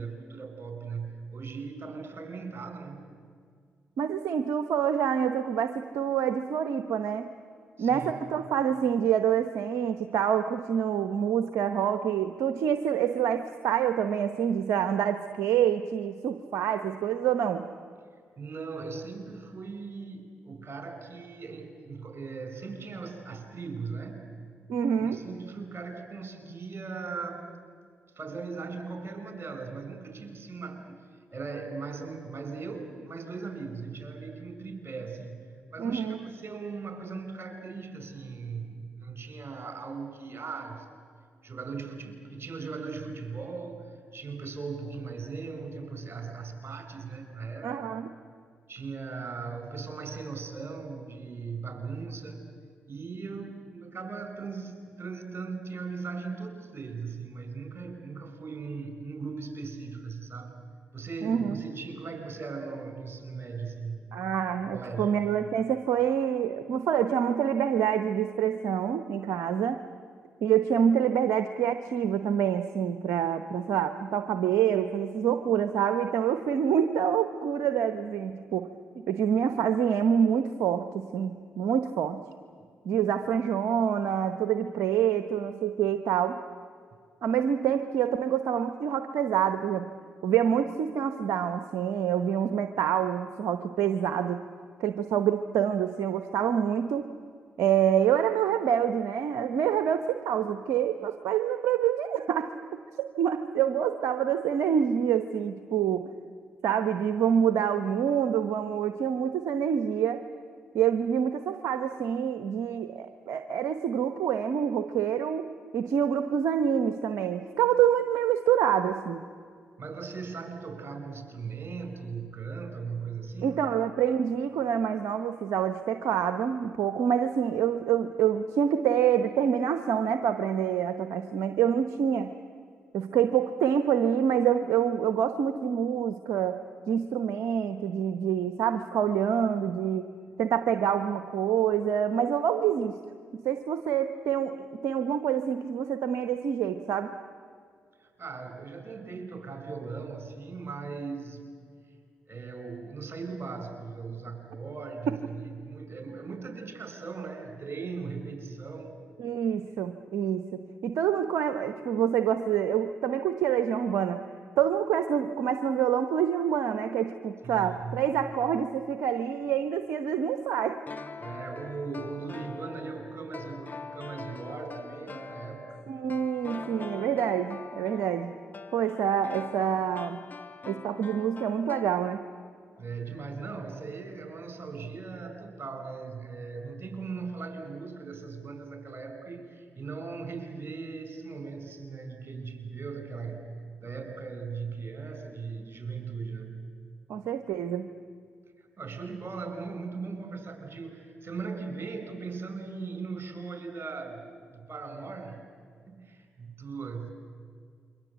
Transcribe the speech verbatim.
da cultura pop, né? Hoje tá muito fragmentado, né? Mas assim, tu falou já em outra conversa que tu é de Floripa, né? Nessa Sim. tua fase assim de adolescente e tal, curtindo música, rock, tu tinha esse, esse lifestyle também, assim, de sei lá, andar de skate, surfar, essas coisas ou não? Não, eu sempre fui o cara que em- em- é, sempre tinha as, as tribos, né? E eu Uhum. sempre fui o cara que conseguia fazer amizade em qualquer uma delas, mas nunca tive assim uma. Era mais, mais eu, mais dois amigos. A gente era meio que um tripé, assim. Mas não chegava a Uhum. ser uma coisa muito característica, assim. Não tinha algo que. Ah, jogador de futebol. Porque tinha os jogadores de futebol, tinha o pessoal um pouquinho mais emo, tem o pessoal- as, as partes, né, na época. Aham. Tinha o pessoal mais sem noção, de bagunça. E eu acaba transi- transitando, tinha amizade em todos eles, assim, mas nunca, nunca fui um, um grupo específico, assim, sabe? Você, você Uhum. tinha, como é que você era no, no ensino médio, assim, Ah, tipo, colégio? minha adolescência foi, como eu falei, eu tinha muita liberdade de expressão em casa e eu tinha muita liberdade criativa também, assim, pra, pra, sei lá, pintar o cabelo, fazer essas loucuras, sabe? Então eu fiz muita loucura dessa, assim, tipo, eu tive minha fase emo muito forte, assim, muito forte, de usar franjona, toda de preto, não sei o que e tal. Ao mesmo tempo que eu também gostava muito de rock pesado, por exemplo. Eu via muito System of Down, assim, eu via uns metal, uns rock pesado, aquele pessoal gritando, assim, eu gostava muito. É, eu era meio rebelde, né? Meio rebelde sem causa, porque meus pais não proibiam de nada. Mas eu gostava dessa energia, assim, tipo, sabe, de vamos mudar o mundo, vamos. Eu tinha muito essa energia. E eu vivi muito essa fase, assim, de. é, é, Era esse grupo emo, roqueiro, e tinha o grupo dos animes também. Ficava tudo muito meio misturado, assim. Mas você sabe tocar algum instrumento, canta, alguma coisa assim, não? Então, eu aprendi quando eu era mais nova, eu fiz aula de teclado um pouco, mas assim, eu, eu, eu tinha que ter determinação, né, para aprender a tocar instrumento. Eu não tinha. Eu fiquei pouco tempo ali, mas eu, eu, eu gosto muito de música, de instrumento, de, de, sabe, de ficar olhando, de tentar pegar alguma coisa, mas eu logo desisto. Não sei se você tem, um- tem alguma coisa assim que você também é desse jeito, sabe? Ah, eu já tentei tocar violão, assim, mas é, eu não saí do básico, os, os acordes ali, muito, é, é muita dedicação, né? Treino, repetição. Isso, isso. E todo mundo conhece, tipo, você gosta, de- eu também curti a Legião Urbana. Todo mundo conhece no- começa no violão por Legião Urbana, né? Que é tipo, sei lá, Sim. três acordes, você fica ali e ainda assim às vezes não sai. É, o, o do Legião Urbana ali é o Come As You, Come As You Are também, né? Na época. Sim, sim, é verdade, é verdade. Pô, essa, essa, esse papo de música é muito legal, né? É demais. Não, isso aí é uma nostalgia total, né? É, não tem como não falar de música, dessas bandas daquela época e, e não reviver esses momentos, assim, né? De que a gente viveu, daquela, da época de criança, de, de juventude, né? Com certeza. Ó, show de bola, mu- muito bom conversar contigo. Semana que vem, tô pensando em ir no show ali da, do Paramore. Tu,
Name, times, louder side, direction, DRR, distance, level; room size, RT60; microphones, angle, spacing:
voice 1, 0.0-3.1 7.8-8.1 18.4-24.3 25.0-27.5 28.2-31.0 31.3-40.9 41.4-47.7 48.7-52.4 52.9-60.6 60.9-64.0 64.6-65.2 119.8-123.6 148.0-151.4 152.3-158.9 167.4-168.2 171.2-175.8 182.8-193.5 193.8-196.7 198.6-205.5 205.9-207.1, right 4 dB, 45° right, 7 dB, 5.7 m, -38 dB
voice 2, 4.0-7.3 7.8-17.6 24.7-25.2 35.8-36.2 47.6-48.1 61.2-61.7 64.1-69.8 70.4-78.7 79.1-82.2 82.8-86.4 87.2-89.9 90.2-94.4 94.8-97.1 97.6-102.5 103.0-106.1 106.6-110.2 110.7-115.5 115.7-119.2 123.4-132.3 132.9-136.6 136.9-140.0 140.4-142.9 143.3-144.5 144.8-147.1 159.2-164.2 164.6-170.8 175.9-178.3 178.7-180.2 180.7-182.2 197.1-197.9, right 9 dB, 75° right, 9 dB, 0.9 m, -26 dB
sound 1, 170.9-182.5 182.8-182.9, left 4 dB, 35° left, 1.8 m, -43 dB
27.5 x 24.0 x 8.1 m, 2.1 s
hypercardioid pair, 40°, 5 cm